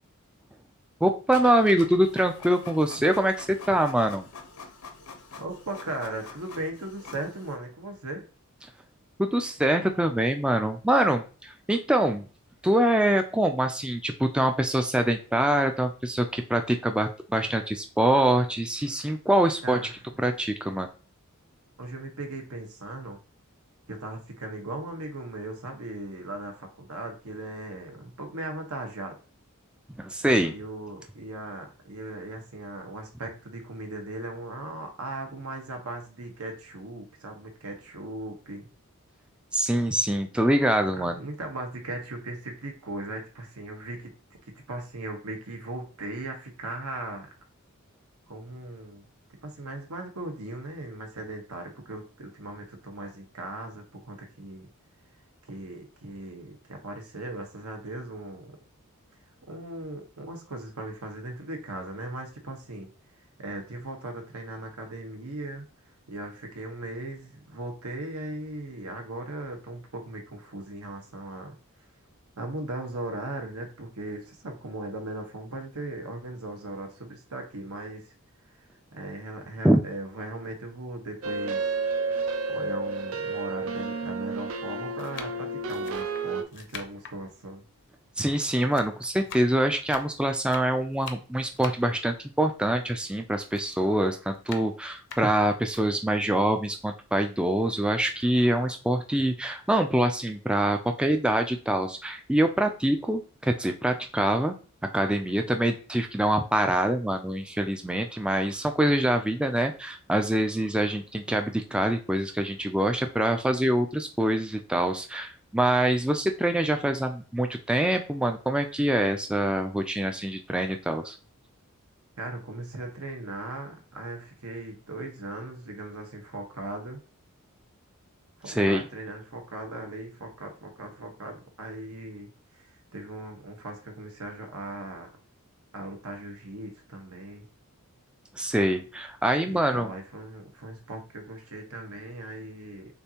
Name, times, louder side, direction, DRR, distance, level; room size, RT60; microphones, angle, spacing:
voice 1, 1.0-4.3 9.2-12.3 12.6-19.8 20.2-20.9 30.0-30.5 39.5-41.2 79.6-79.8 88.2-104.6 104.9-121.2 128.5-128.8 138.3-139.9, right 1 dB, 5° right, 5 dB, 0.3 m, -25 dB
Printer, 1.3-7.6, left 5 dB, 80° left, 0.9 m, -45 dB
voice 2, 5.4-8.2 19.6-19.9 21.8-23.2 23.9-29.1 30.5-38.7 41.0-44.1 44.7-47.3 48.3-49.0 49.4-54.7 55.5-58.5 59.5-62.9 63.4-65.7 66.1-71.5 72.4-78.1 78.9-81.8 82.5-87.6 122.2-127.0 128.4-132.3 132.5-135.1 135.7-137.5 139.4-142.9, right 2 dB, 80° right, 2 dB, 1.3 m, -38 dB
sound 1, 81.2-86.4, right 4 dB, 65° right, 0.5 m, -31 dB
sound 2, 82.1-82.3 83.1-83.2 84.2-84.5 85.0-88.3 88.6-93.2 93.5-95.9 96.4-96.5 96.8-97.7 98.1-98.3, left 6 dB, 55° left, 0.6 m, -44 dB
6.7 x 2.6 x 2.9 m, 0.37 s
head